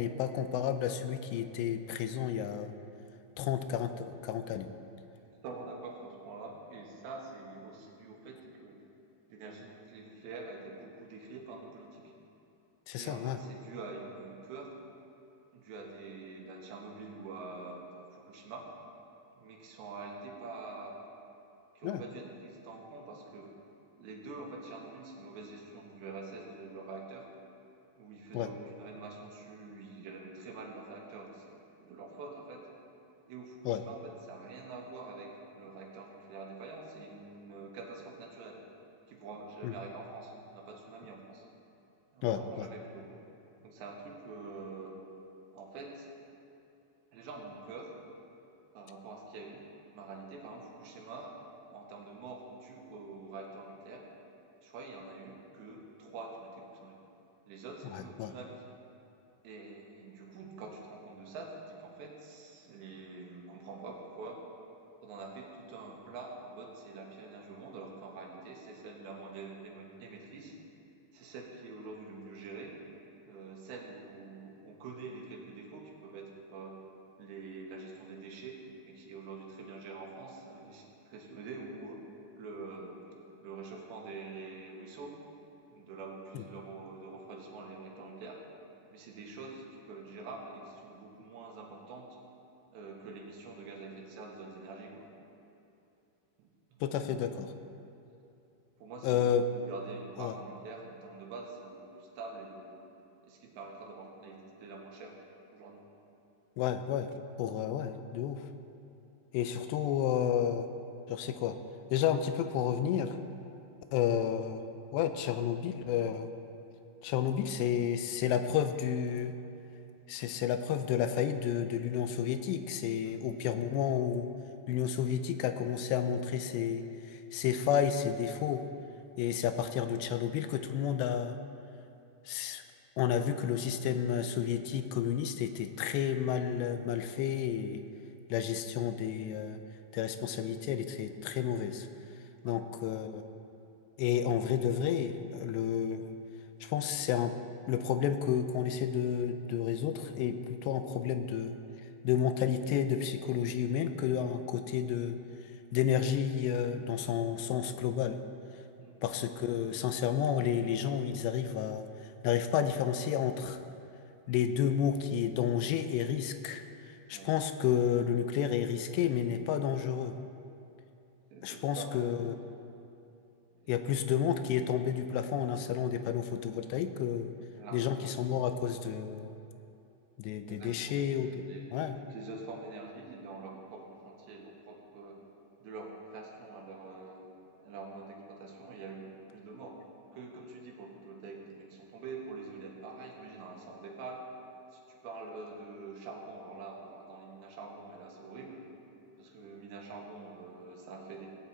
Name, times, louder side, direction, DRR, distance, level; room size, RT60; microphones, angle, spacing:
voice 1, 0.0-2.7 3.4-4.7 12.9-13.4 21.8-22.0 28.3-28.5 33.7-33.8 39.6-39.8 42.2-42.7 57.9-58.3 86.4-86.5 96.8-97.5 99.0-99.4 100.2-100.3 106.6-107.1 107.4-108.5 109.3-110.7 111.1-111.6 111.9-113.2 113.9-114.6 114.9-116.3 117.0-119.3 120.1-124.3 124.7-128.6 129.2-131.4 132.3-132.6 133.0-137.8 138.3-139.6 139.9-141.9 142.4-143.2 144.0-146.1 146.6-147.4 147.7-151.6 152.0-155.2 155.7-158.2 159.0-161.9 162.2-163.6 164.3-170.2 171.4-172.4 173.7-177.3 177.7-179.4 180.2-181.3 181.7-182.0, left 9 dB, 90° left, 9 dB, 2.8 m, -31 dB
voice 2, 5.4-8.8 9.3-12.1 13.0-14.7 15.5-18.7 19.4-21.0 21.8-23.5 24.0-27.3 28.0-32.6 33.3-38.6 39.1-41.4 42.1-43.2 43.6-45.0 45.5-46.1 47.1-48.0 48.8-49.7 49.9-51.4 51.7-54.0 54.6-57.0 57.5-58.6 59.4-64.4 65.0-70.5 71.1-72.8 73.3-76.8 77.2-82.1 82.4-85.2 85.7-88.4 88.9-92.1 92.7-95.1 96.4-96.5 96.8-97.2 98.8-99.3 99.6-102.8 103.2-105.2 105.5-105.8 123.0-123.1 142.4-142.6 158.8-158.9 167.1-167.3 171.3-172.2 173.6-173.8 177.5-178.2 180.5-181.7 182.0-185.2 185.6-187.3 187.6-189.8 190.1-194.2 194.7-198.6 199.2-201.3, right 3 dB, 85° right, 0 dB, 3.7 m, -46 dB
18.0 x 9.6 x 4.3 m, 2.8 s
omnidirectional pair, 4.9 m